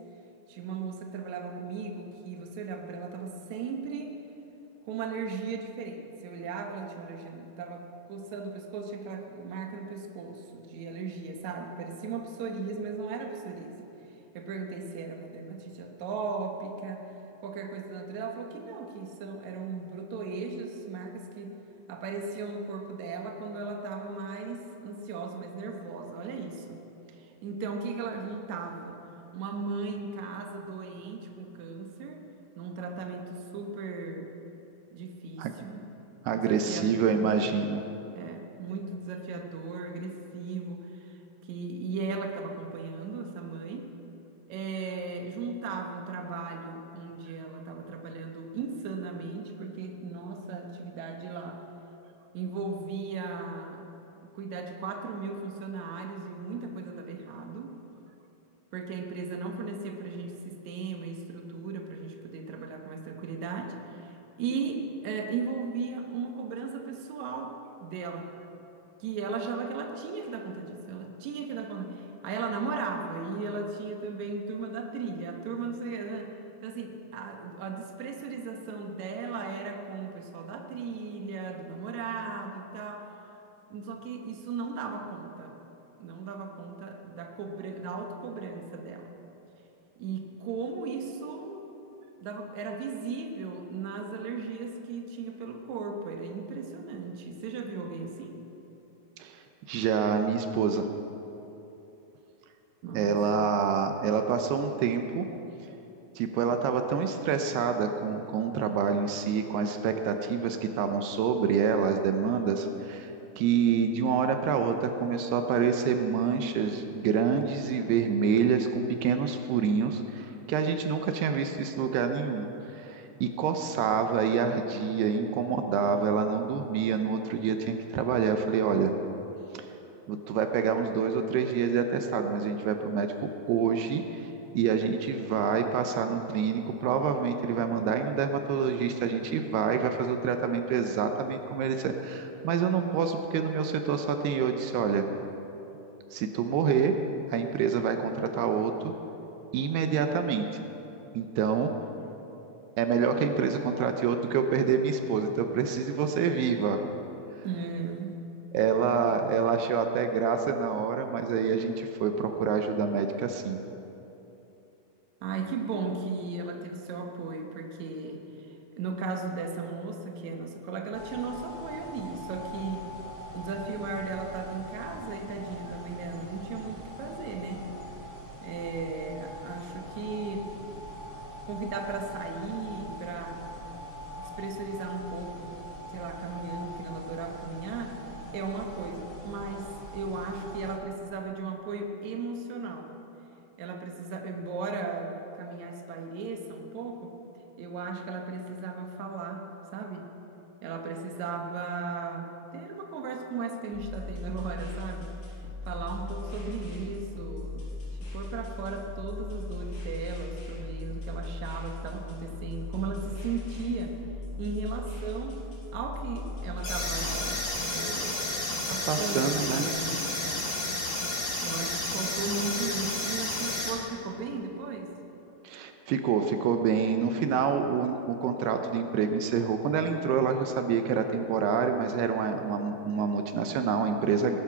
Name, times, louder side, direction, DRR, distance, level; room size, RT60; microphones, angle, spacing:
voice 1, 0.5-4.2 4.9-13.9 14.3-17.1 17.4-21.6 21.9-26.8 27.2-29.0 29.3-32.2 32.6-34.3 34.9-35.9 36.3-37.3 38.2-41.2 41.5-43.9 44.5-51.6 52.3-53.9 54.3-57.8 58.7-68.3 69.0-76.3 76.6-83.2 83.7-85.6 86.0-89.1 90.0-91.7 92.2-98.5 102.8-103.5 157.4-158.2 165.2-172.9 173.3-177.7 178.4-180.5 181.5-183.4 184.2-185.6 185.9-188.0 188.3-193.0 193.6-197.2 197.6-199.5 199.7-200.1 200.6-214.0 214.4-215.4 215.7-218.3 218.7-220.5 221.4-225.0, right 4 dB, 65° right, 3 dB, 1.9 m, -36 dB
voice 2, 36.3-37.8 99.2-99.4 99.7-100.9 102.9-105.3 106.2-113.1 113.4-122.5 122.8-128.9 129.5-129.7 130.1-134.0 134.5-145.1 146.1-146.9 147.3-148.9 149.5-150.5 151.1-151.7 152.8-156.8 158.5-163.6 218.9-219.7 225.4-234.4, right 6 dB, 80° right, 6 dB, 2.7 m, -27 dB
sound 1, 170.9-190.8, equal, 10° right, 1.1 m, -42 dB
sound 2, 203.7-217.4, left 2 dB, 50° left, 6.0 m, -38 dB
sound 3, 216.6-223.7, left 1 dB, 35° left, 3.5 m, -31 dB
19.5 x 11.0 x 5.7 m, 3.0 s
omnidirectional pair, 4.8 m